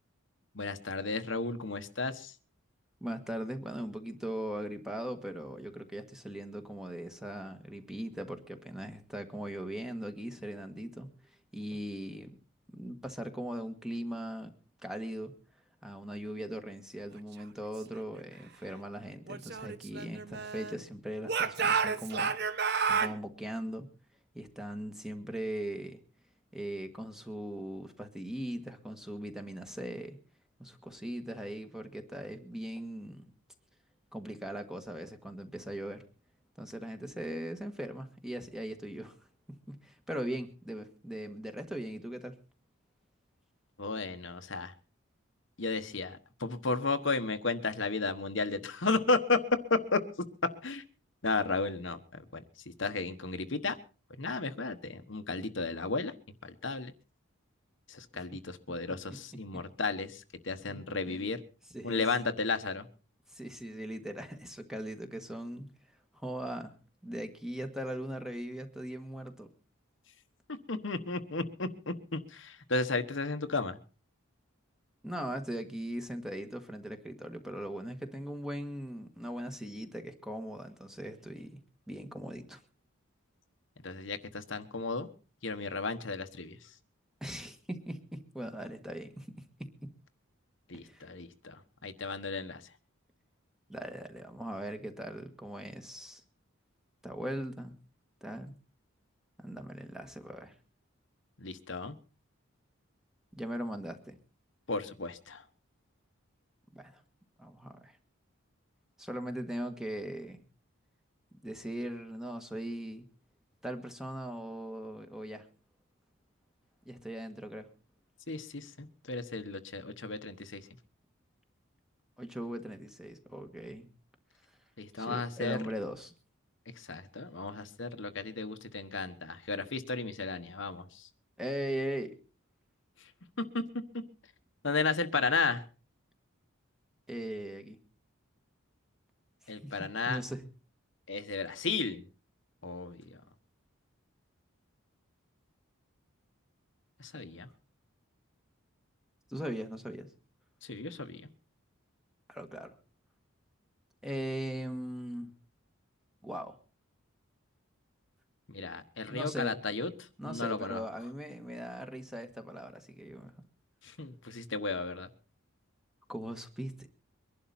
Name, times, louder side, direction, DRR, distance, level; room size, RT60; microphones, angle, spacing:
voice 1, 0.5-2.3 43.8-44.7 45.6-49.4 49.7-50.0 50.6-50.8 51.2-52.4 52.8-53.7 54.2-56.1 56.4-56.9 57.9-61.4 61.8-62.9 70.7-73.8 83.8-85.1 85.4-86.6 90.7-92.6 101.4-101.9 104.7-105.4 118.3-120.6 124.8-125.6 126.8-131.1 133.5-133.6 134.6-135.6 139.5-140.2 141.1-142.0 142.6-143.0 147.0-147.5 150.7-151.3 158.5-159.9 160.2-160.8 163.8-165.1, left 3 dB, 60° left, 8 dB, 1.2 m, -33 dB
voice 2, 3.0-11.1 11.5-12.3 12.7-14.5 14.8-15.3 15.8-22.3 22.8-23.9 24.3-26.0 26.5-30.2 30.6-33.2 34.1-36.0 36.6-39.1 39.5-42.3 58.1-58.2 58.9-59.0 59.5-59.6 60.7-61.4 61.7-62.0 63.3-65.7 66.1-66.8 67.0-69.5 75.0-81.6 81.9-82.6 87.2-89.3 89.8-89.9 90.8-91.1 93.7-96.2 97.0-97.7 98.2-98.5 99.4-100.5 103.4-104.2 106.7-107.0 107.4-108.0 109.0-110.4 111.4-113.1 113.6-115.5 116.8-117.7 122.2-123.9 125.0-126.1 131.4-132.1 137.1-137.8 139.6-140.5 149.3-150.1 152.3-152.7 154.0-155.3 156.2-156.6 159.1-159.6 160.2-163.4 166.1-166.9, right 1 dB, ahead, 6 dB, 1.6 m, -39 dB
Speech / Shout, 19.3-20.8 21.3-23.2, right 5 dB, 50° right, 1.0 m, -31 dB
23.0 x 11.5 x 4.2 m, 0.36 s
head